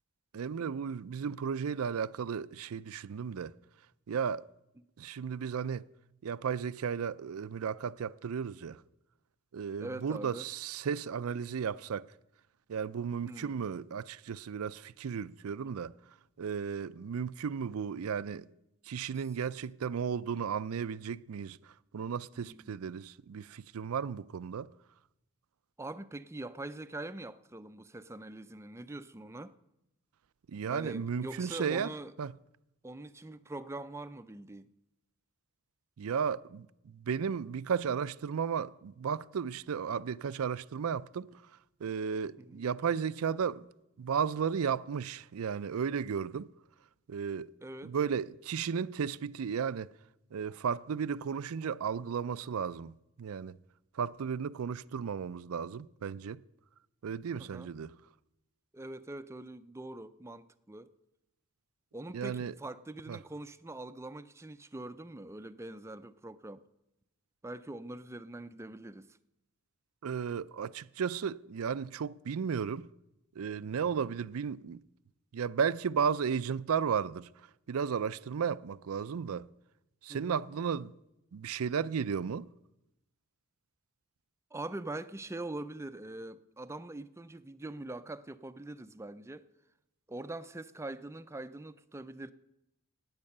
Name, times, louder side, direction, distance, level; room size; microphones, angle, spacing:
voice 1, 0.3-3.5 4.1-4.4 5.0-5.8 6.2-8.8 9.5-12.1 12.7-15.9 16.4-18.5 18.9-24.7 30.5-31.9 32.2-32.3 36.0-41.4 41.8-43.7 44.0-46.5 47.1-47.5 47.8-49.9 50.3-53.6 53.9-56.4 57.0-57.9 62.1-62.5 63.1-63.2 70.0-72.9 73.4-74.8 75.3-77.3 77.7-79.5 80.0-80.9 81.3-82.5, right 6 dB, 80° right, 0.4 m, -34 dB
voice 2, 9.8-10.5 13.2-13.5 15.6-15.8 22.3-22.7 25.8-29.6 30.7-32.1 32.8-34.7 42.4-42.6 47.6-47.9 57.4-57.7 58.7-60.9 61.9-66.6 67.4-69.2 80.1-80.4 84.5-89.5 90.1-92.3, right 2 dB, 15° right, 0.4 m, -43 dB
16.0 x 9.5 x 6.6 m
head